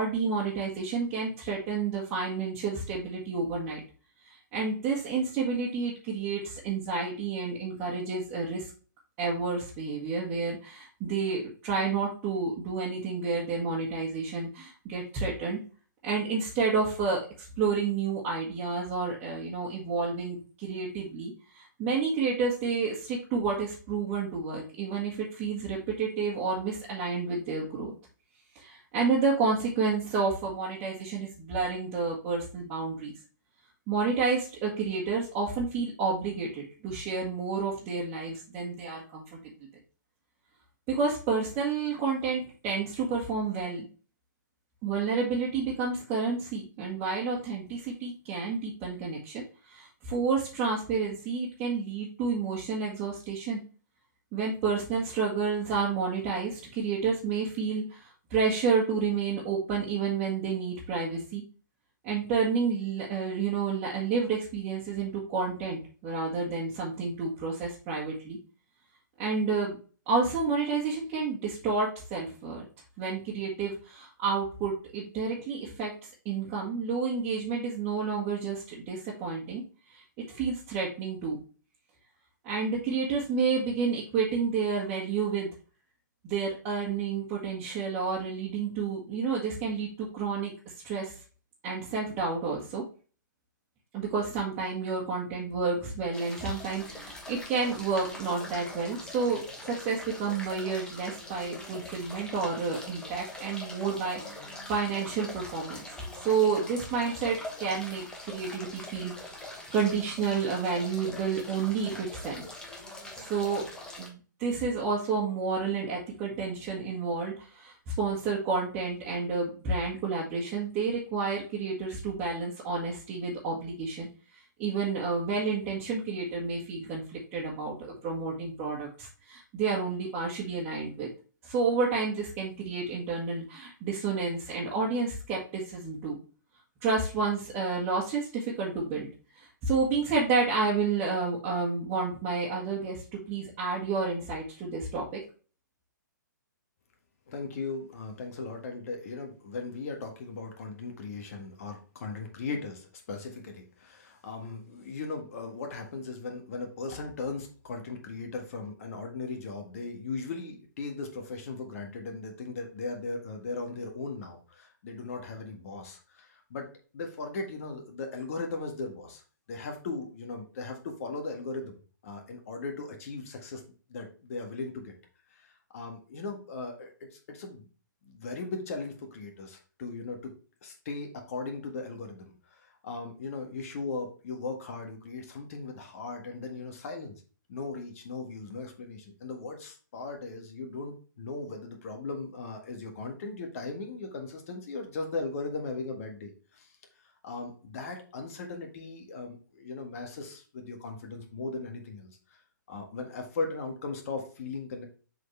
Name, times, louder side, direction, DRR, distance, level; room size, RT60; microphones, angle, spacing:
voice 1, 0.0-3.8 4.2-8.7 9.2-15.6 16.0-27.9 28.5-33.1 33.9-39.2 40.9-43.9 44.8-49.4 49.7-53.6 54.3-61.4 62.0-68.4 69.2-69.8 70.1-72.7 73.0-75.9 76.2-79.6 79.9-80.0 80.3-81.4 82.4-85.5 86.2-90.5 90.8-91.1 91.6-92.8 93.9-105.8 106.1-112.5 113.1-113.6 114.0-124.1 124.6-127.0 127.3-131.1 131.4-136.2 136.8-139.1 139.3-145.2, right 4 dB, 20° right, -6 dB, 1.7 m, -30 dB
sound 1, 96.1-114.1, left 2 dB, 5° left, 1.1 m, -43 dB
voice 2, 147.3-166.7 166.9-169.2 169.5-173.6 173.9-175.0 175.3-177.7 178.0-180.3 180.6-187.2 187.5-196.7 197.2-202.2 202.7-204.8, left 3 dB, 45° left, 3 dB, 1.7 m, -38 dB
7.2 x 4.4 x 3.3 m, 0.38 s
figure-of-eight pair, 125°, 11 cm